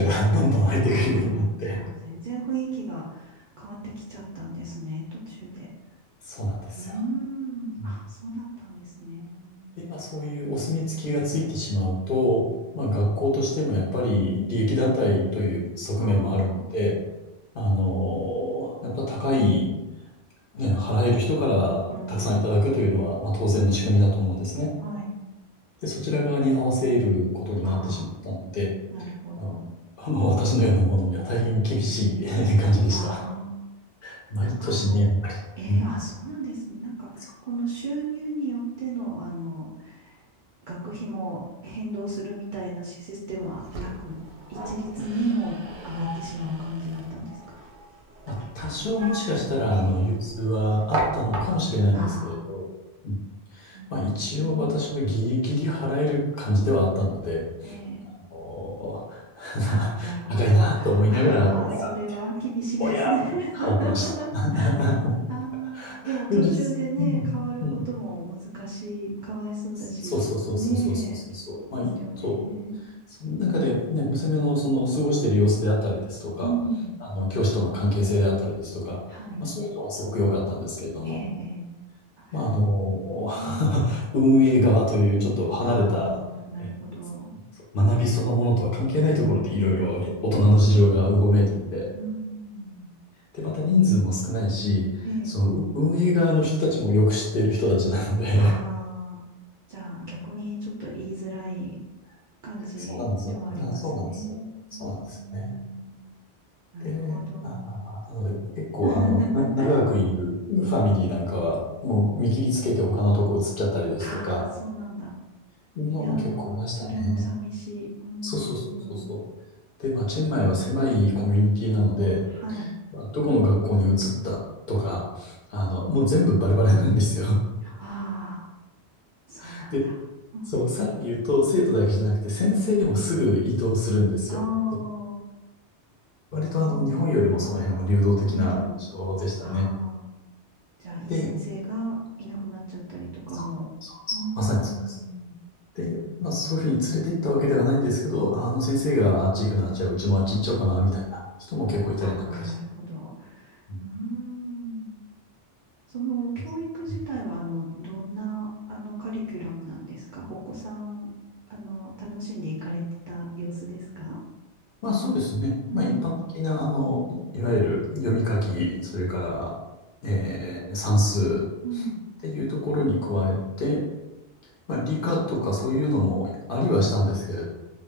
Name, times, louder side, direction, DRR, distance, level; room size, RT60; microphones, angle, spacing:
voice 1, 0.0-1.8 6.3-6.8 7.8-7.9 9.8-12.5 12.7-16.5 16.7-17.0 17.5-19.7 20.5-24.7 25.8-28.7 29.4-29.5 30.0-33.2 34.0-35.4 35.7-35.8 48.3-52.7 53.0-53.2 53.5-57.7 58.3-61.9 62.8-63.1 63.5-65.2 65.7-66.5 67.0-67.3 67.6-67.7 70.0-71.0 71.3-72.0 72.2-72.4 73.2-76.5 77.0-79.0 79.4-81.2 82.3-86.2 86.6-86.7 87.7-91.9 93.3-95.1 95.3-98.5 102.8-104.4 104.8-105.6 106.8-114.4 115.7-116.3 116.6-117.2 118.2-119.2 119.8-122.2 122.9-124.4 124.7-127.4 129.4-129.8 130.5-134.4 136.3-138.6 138.9-139.7 141.1-141.3 143.3-143.5 143.8-144.6 144.9-145.0 145.8-151.2 151.5-152.5 153.7-153.8 164.8-169.5 170.0-171.4 172.2-173.8 174.7-177.4, left 1 dB, 55° left, -3 dB, 0.7 m, -24 dB
voice 2, 0.8-5.7 6.7-9.7 16.0-16.7 21.9-22.6 24.8-25.2 27.6-28.4 28.9-29.7 32.9-33.6 34.4-35.0 35.6-40.1 40.7-44.2 44.5-45.6 45.8-47.4 49.7-50.0 51.9-52.5 53.7-54.8 57.6-58.0 59.6-64.7 65.3-70.2 70.5-72.9 76.4-76.9 79.1-79.4 81.0-81.7 82.3-82.4 83.4-83.7 85.6-87.3 91.9-92.9 95.0-95.3 98.3-99.2 99.7-101.8 102.4-106.0 106.7-107.8 108.8-109.7 114.0-115.1 116.0-119.1 122.4-122.7 127.6-128.5 129.3-129.9 130.3-130.5 134.3-135.2 138.2-138.8 139.4-140.0 140.8-143.7 144.1-145.4 151.5-154.9 155.9-161.1 161.5-164.2 165.7-166.1 171.6-172.0, right 2 dB, 60° right, -5 dB, 0.5 m, -33 dB
sound 1, 43.4-51.9, right 2 dB, 75° right, 0.9 m, -36 dB
2.2 x 2.0 x 3.3 m, 1.0 s
omnidirectional pair, 1.2 m